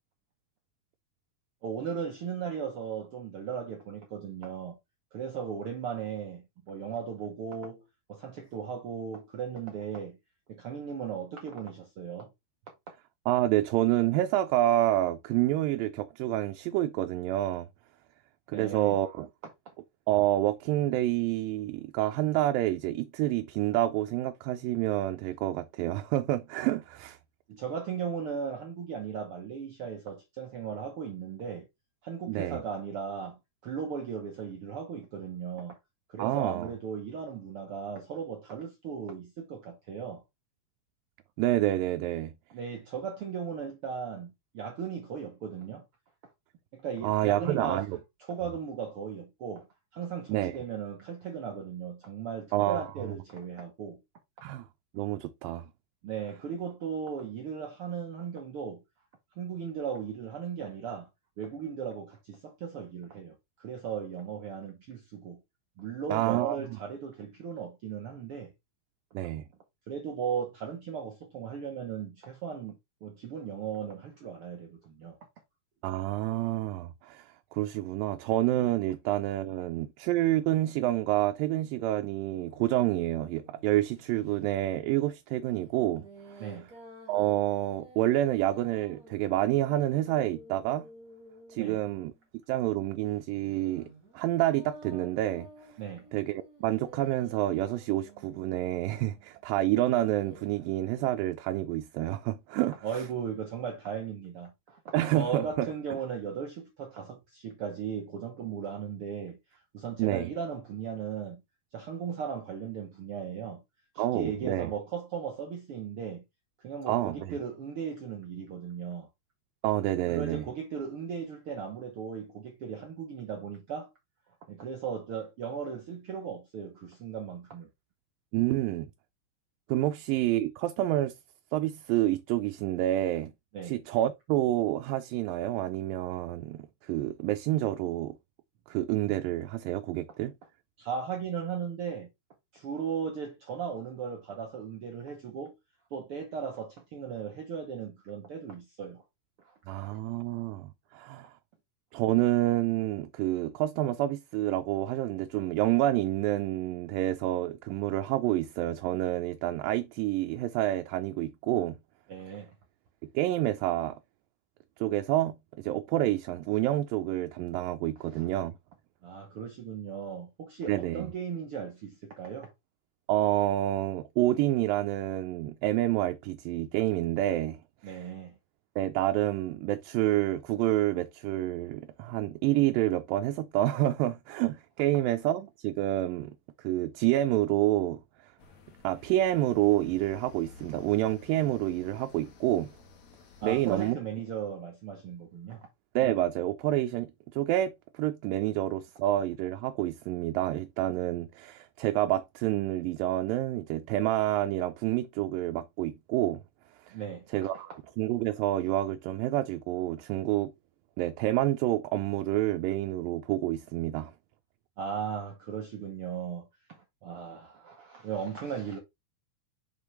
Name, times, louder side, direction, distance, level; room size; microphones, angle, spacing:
voice 1, 1.6-4.8 5.1-10.2 10.5-12.3 12.9-13.0 18.5-19.0 27.5-31.7 32.0-35.8 36.1-40.2 42.5-45.8 46.7-49.7 49.9-54.0 56.0-58.8 59.4-61.1 61.4-65.4 65.8-68.5 69.9-75.2 86.4-86.7 91.6-91.8 95.8-96.1 102.8-109.4 109.7-111.4 111.7-113.6 114.1-116.2 116.6-119.1 120.1-123.9 124.5-127.7 133.5-133.8 140.8-142.1 142.5-145.6 145.9-149.0 149.4-150.0 162.1-162.5 168.1-168.3 169.0-172.5 177.8-178.4 193.4-195.7 206.9-207.6 214.8-218.8, right 7 dB, 70° right, 1.3 m, -37 dB
voice 2, 13.3-17.7 18.5-19.3 20.1-27.2 32.3-32.6 36.2-36.7 41.4-42.3 47.0-48.0 50.3-50.6 52.5-53.2 54.4-54.7 54.9-55.6 66.1-66.6 69.1-69.4 75.8-86.0 86.4-86.5 87.1-90.9 91.5-92.1 92.5-93.9 94.1-95.5 96.1-102.8 104.9-105.7 110.0-110.3 114.0-114.7 116.9-117.4 119.6-120.5 128.3-128.9 129.7-131.1 131.5-133.3 133.6-138.2 138.7-140.3 149.7-151.3 151.9-161.8 163.1-164.0 164.8-168.5 170.7-171.1 173.1-177.6 177.9-178.1 178.8-186.4 186.6-188.0 188.8-192.7 193.4-194.0 196.0-206.4 206.9-207.0 207.3-207.7 208.0-210.5 211.0-214.1, right 15 dB, 90° right, 2.3 m, -28 dB
sound 1, 82.3-84.4 85.6-92.3 93.0-99.4 100.2-101.1, right 1 dB, 30° right, 1.8 m, -52 dB
sound 2, 188.4-193.9, left 5 dB, 65° left, 2.3 m, -54 dB
6.2 x 5.2 x 3.1 m
omnidirectional pair, 3.9 m